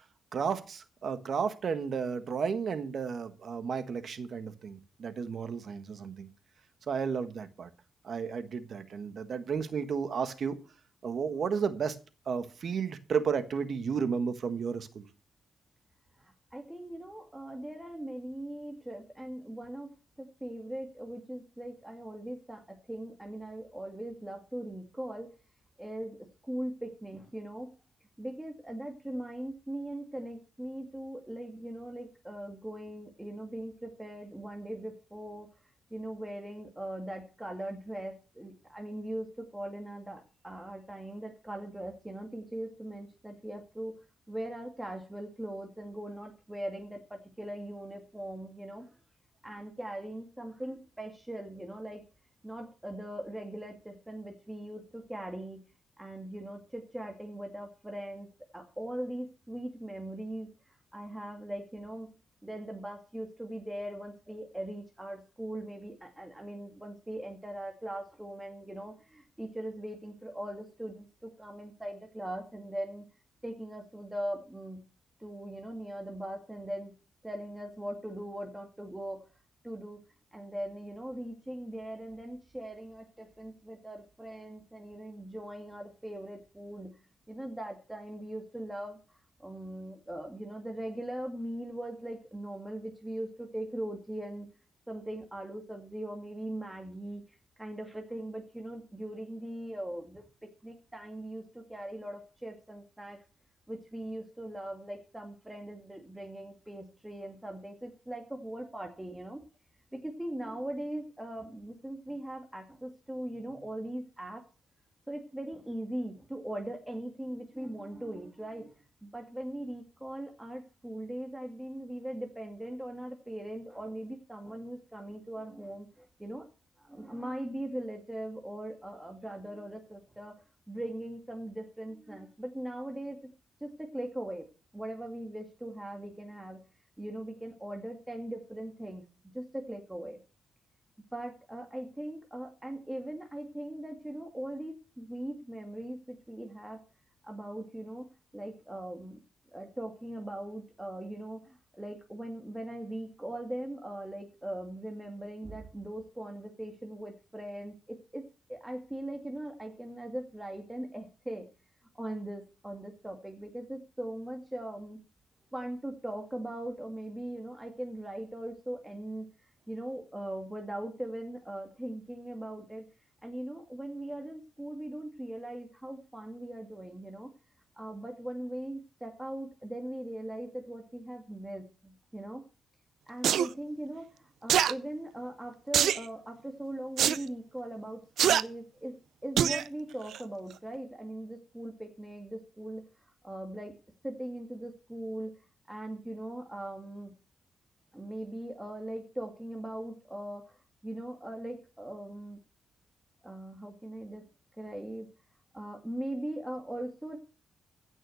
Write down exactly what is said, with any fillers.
crafts, uh, craft and uh, drawing and uh, uh, my collection kind of thing. That is moral science or something. So I loved that part. I, I did that, and that brings me to ask you, uh, wh- what is the best uh, field trip or activity you remember from your school? I think you know uh, there are many trips, and one of the favorite, uh, which is like I always th- uh, think. I mean, I always love to recall, is school picnic. You know, because that reminds me and connects me to like you know like uh, going, you know, being prepared one day before. You know, wearing uh, that colored dress. I mean, we used to call in our, da- our time that colored dress. You know, teacher used to mention that we have to wear our casual clothes and go not wearing that particular uniform, you know, and carrying something special, you know, like not uh, the regular tiffin which we used to carry, and you know, chit chatting with our friends, uh, all these sweet memories I have, like, you know. Then the bus used to be there once we reach our school, maybe, and I mean, once we enter our classroom, and you know, teacher is waiting for all the students to come inside the class, and then taking us to the mm to you know near the bus, and then telling us what to do, what not to go to do, and then you know reaching there, and then sharing our tiffins with our friends, and you know enjoying our favorite food. You know, that time we used to love, um, uh, you know the regular meal was like normal, which we used to take roti and something aloo sabzi or maybe maggie kind of a thing. But you know, during the uh, this picnic time, we used to carry a lot of chips and snacks which we used to love. Like some friend is br- bringing pastry and something, so it's like a whole party, you know. Because see, nowadays, uh, since we have access to you know all these apps, so it's very easy to order anything which we want to eat, right? But when we recall our school days, I mean, we were dependent on our parents or maybe someone who's coming to our home, you know, might be relative or a, a brother or a sister bringing some different snacks. But nowadays, it's just a click away. Whatever we wish to have, we can have. You know, we can order ten different things, just a click away. But uh, I think, uh, and even I think that you know all these sweet memories which we have about, you know, like um, uh, talking about, uh, you know, like when when I recall them, uh, like um, remembering that those conversation with friends, it's it's I feel like you know I can as if write an essay on this on this topic, because it's so much um, fun to talk about. Or maybe you know I can write also, and you know, uh, without even uh, thinking about it. And you know, when we are in school, we don't realize how fun we are doing, you know. Uh, but when we step out, then we realize that what we have missed, you know. And I think you know, uh, even uh, after uh, after so long, when we recall about school days, is is what we talk about, right? I mean, the school picnic, the school, uh, like sitting into the school, and you know. Um, maybe uh, like talking about uh, you know uh, like um, uh, how can I describe, uh, maybe uh, also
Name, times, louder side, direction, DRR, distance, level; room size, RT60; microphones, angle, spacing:
voice 1, 0.3-6.3 6.9-7.7 8.0-10.6 11.0-12.0 12.3-15.1, right 6 dB, 55° right, 11 dB, 1.5 m, -33 dB
voice 2, 16.2-25.3 25.8-27.7 28.2-43.9 44.3-48.9 49.4-52.0 52.4-55.6 56.0-62.1 62.4-73.1 73.4-74.8 75.2-76.9 77.2-79.3 79.6-80.0 80.3-86.9 87.3-94.5 94.9-97.2 97.6-103.2 103.7-109.4 109.9-114.4 115.1-126.5 126.8-133.2 133.6-134.5 134.7-136.6 137.0-139.0 139.3-140.2 141.1-146.8 147.2-148.1 148.3-149.2 149.5-161.5 161.9-165.0 165.5-172.8 173.2-177.3 177.8-182.4 183.1-193.8 194.0-195.3 195.7-197.1 197.9-202.4 203.2-204.2 204.6-205.1 205.5-207.2, right 1 dB, 10° right, 2 dB, 2.1 m, -40 dB
sound 1, 183.2-183.5 184.5-184.7 185.7-186.0 187.0-187.2 188.2-188.4 189.4-189.6 190.1-190.2, right 10 dB, 80° right, 0.5 m, -24 dB
15.5 x 6.4 x 6.3 m, 0.35 s
cardioid pair, 95°, 0 cm